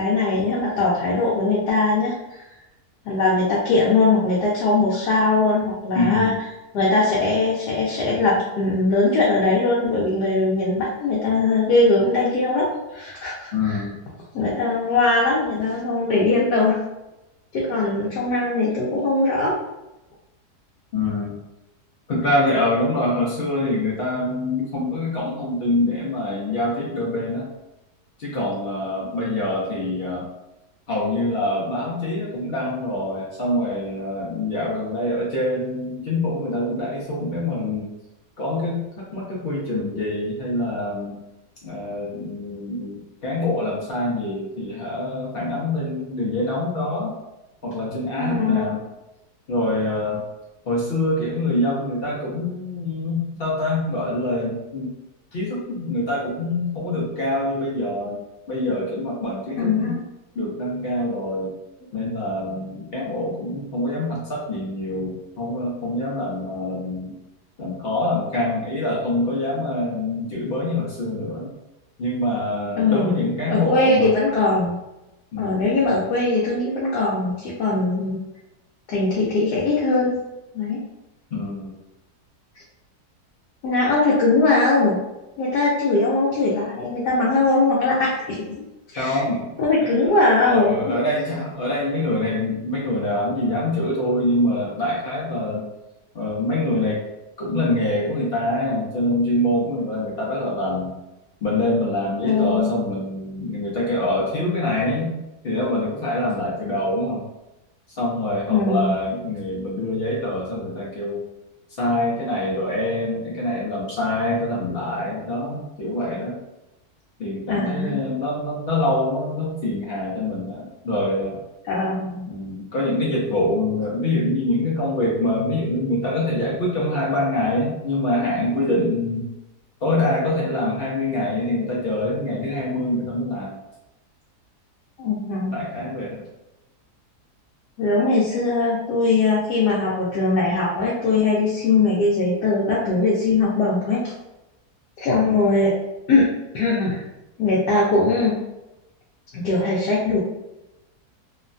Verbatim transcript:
Cái này nhá, là tỏ thái độ với người ta nhé, là người ta kiện luôn, hoặc người ta cho một sao luôn, hoặc là ừ. người ta sẽ sẽ sẽ làm lớn chuyện ở đấy luôn, bởi vì người miền Bắc người ta ghê gớm tay tiêu lắm, ừ. người ta ngoa lắm, người ta không để yên đâu, chứ còn trong Nam thì tôi cũng không rõ. Ừ. Thực ra thì ở đúng rồi, hồi xưa thì người ta không có cái cổng thông tin để mà giao tiếp đôi bên đó, chứ còn uh, bây giờ thì uh, hầu như là báo chí cũng đăng rồi, xong rồi uh, dạo gần đây ở trên chính phủ người ta cũng đẩy xuống, nếu mình có cái thắc mắc cái quy trình gì hay là uh, cán bộ làm sai gì thì hả phản ánh lên đường dây nóng đó, hoặc là trên app nè, rồi uh, hồi xưa kiểu người dân người ta cũng sao ta gọi là trí thức người ta cũng không có được cao như bây giờ. Bây giờ kiểu mặt bằng trí thức được nâng cao rồi, nên là cán bộ cũng không có dám phạt sách gì nhiều, không không dám làm làm, làm khó làm căng, ý là không có dám uh, chửi bới như hồi xưa nữa. Nhưng mà ừ. đối với những cán bộ ở quê thì vẫn còn, ừ. ờ, nếu như mà ở quê thì tôi nghĩ vẫn còn, chỉ còn thành thị thì sẽ ít hơn đấy. Ừ. Là ông phải cứng vào, người ta chửi ông, ông chửi lại, người ta mắng ông hoặc lại. Không. Ông phải cứng vào. Ở, ở đây ở đây mấy người này mấy người nào gì dám chửi thôi, nhưng mà đại khái là uh, mấy người này cũng là nghề của người ta, cho nên chuyên môn của người ta người ta rất là rành. Mình lên mình làm giấy tờ ừ. xong mình người ta kêu ở thiếu cái này thì đó mình cũng phải làm lại từ đầu, đúng không? Xong rồi hoặc ừ. là người mình đưa giấy tờ xong người ta kêu sai cái này rồi em cái này em làm sai phải làm lại đó, kiểu vậy đó, thì cảm thấy à. nó, nó nó lâu nó, nó phiền hà cho mình đó. Rồi à. có những cái dịch vụ ví dụ như những cái công việc mà ví dụ người ta có thể giải quyết trong hai ba ngày, nhưng mà hạn quy định tối đa có thể làm hai mươi ngày thì người ta chờ đến ngày thứ hai mươi người ta mới làm. Ừ. Đại khái vậy. Giống ngày xưa tôi khi mà học ở trường đại học ấy, tôi hay đi xin mấy cái giấy tờ các thứ để xin học bổng ấy, xong rồi người ta cũng kiểu hay sách đủ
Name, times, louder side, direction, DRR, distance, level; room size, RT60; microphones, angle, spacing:
voice 1, 0.0-2.4 3.0-6.3 6.7-13.8 14.3-16.8 17.5-19.6 48.1-48.8 59.6-60.0 72.8-74.8 75.4-78.2 78.9-80.2 80.5-80.8 83.6-85.0 85.4-88.4 88.9-89.2 89.6-91.0 102.2-102.7 108.5-108.9 117.5-118.0 121.6-122.3 135.0-135.6 137.8-144.1 145.0-145.7 146.1-146.3 146.5-147.0 147.4-148.3 149.3-150.2, left 3 dB, 80° left, -5 dB, 1.2 m, -20 dB
voice 2, 5.9-6.4 13.5-13.9 20.9-21.4 22.1-27.5 28.2-30.3 30.9-37.9 38.4-41.2 41.6-47.2 47.6-48.8 49.5-50.2 50.7-54.9 55.3-58.2 58.5-59.9 60.4-61.5 61.9-67.2 67.6-71.5 72.0-74.1 75.3-75.6 81.3-81.7 89.0-89.5 89.8-90.1 90.5-95.6 96.1-97.0 97.4-100.9 101.4-105.2 105.4-107.2 108.0-111.2 111.8-116.4 117.2-121.4 122.3-129.3 129.8-133.6 135.5-136.2 145.2-145.5, left 1 dB, 65° left, -5 dB, 0.6 m, -25 dB
3.0 x 2.1 x 2.5 m, 0.96 s
omnidirectional pair, 1.7 m